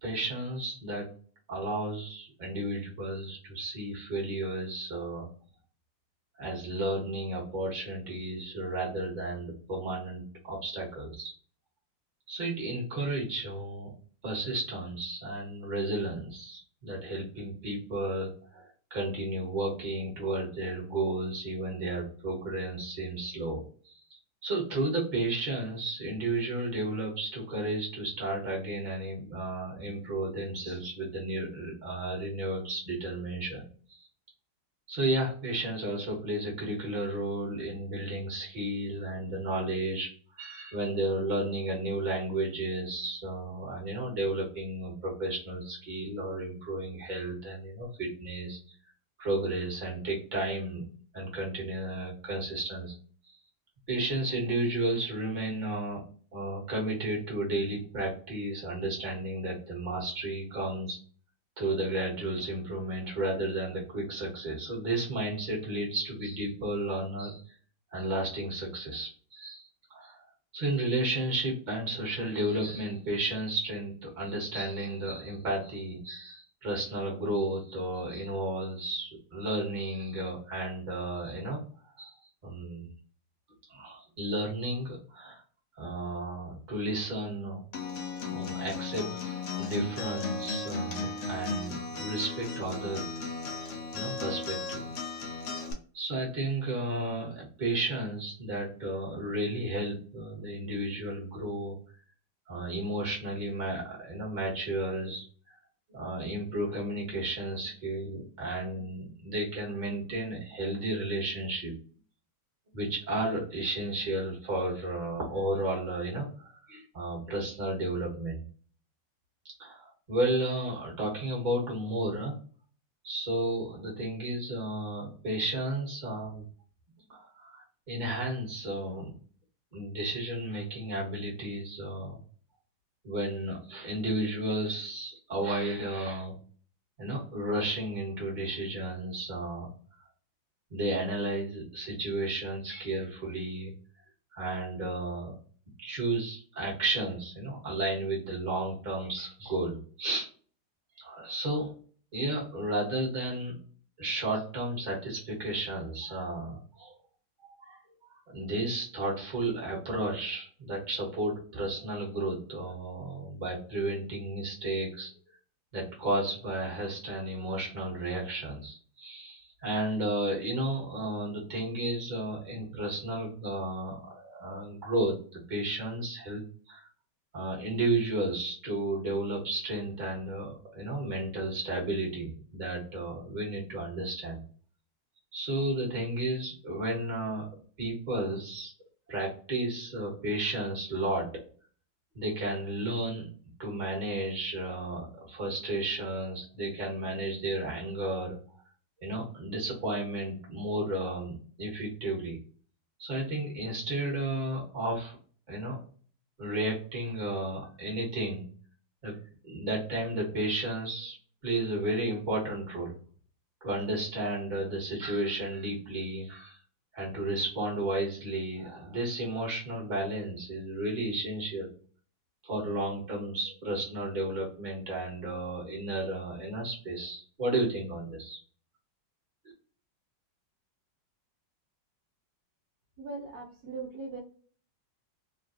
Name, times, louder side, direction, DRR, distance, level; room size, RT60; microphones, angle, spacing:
voice 1, 0.0-1.1 1.5-5.3 6.4-11.3 12.3-13.9 14.2-34.0 34.9-40.1 40.4-48.6 49.2-50.8 51.1-52.9 53.9-56.0 56.3-61.0 61.6-67.4 67.9-70.2 70.5-81.6 82.0-82.2 82.4-82.9 83.7-85.4 85.8-87.6 88.3-93.1 93.9-94.9 95.9-101.8 102.5-105.2 105.9-111.7 112.7-118.4 119.6-122.3 123.0-126.4 127.1-129.1 129.7-132.2 133.0-136.3 137.0-139.7 140.7-143.7 144.3-145.3 145.8-150.3 151.0-151.7 152.1-153.6 154.0-156.9 157.4-165.1 165.7-176.9 177.3-184.4 185.3-187.5 187.8-188.7 189.1-191.4 192.1-193.2 193.6-198.4 199.0-202.4 203.0-205.2 205.5-205.8 206.4-208.5 209.0-209.2 209.4-211.2 211.4-213.0 213.6-216.6 216.9-221.7 222.4-228.4, right 1 dB, 30° right, -2 dB, 1.1 m, -33 dB
Acoustic guitar, 87.7-95.7, left 3 dB, 85° left, 0.6 m, -36 dB
voice 2, 233.0-234.2, right 3 dB, 70° right, -2 dB, 1.1 m, -39 dB
3.2 x 2.4 x 2.5 m, 0.42 s
omnidirectional pair, 2.1 m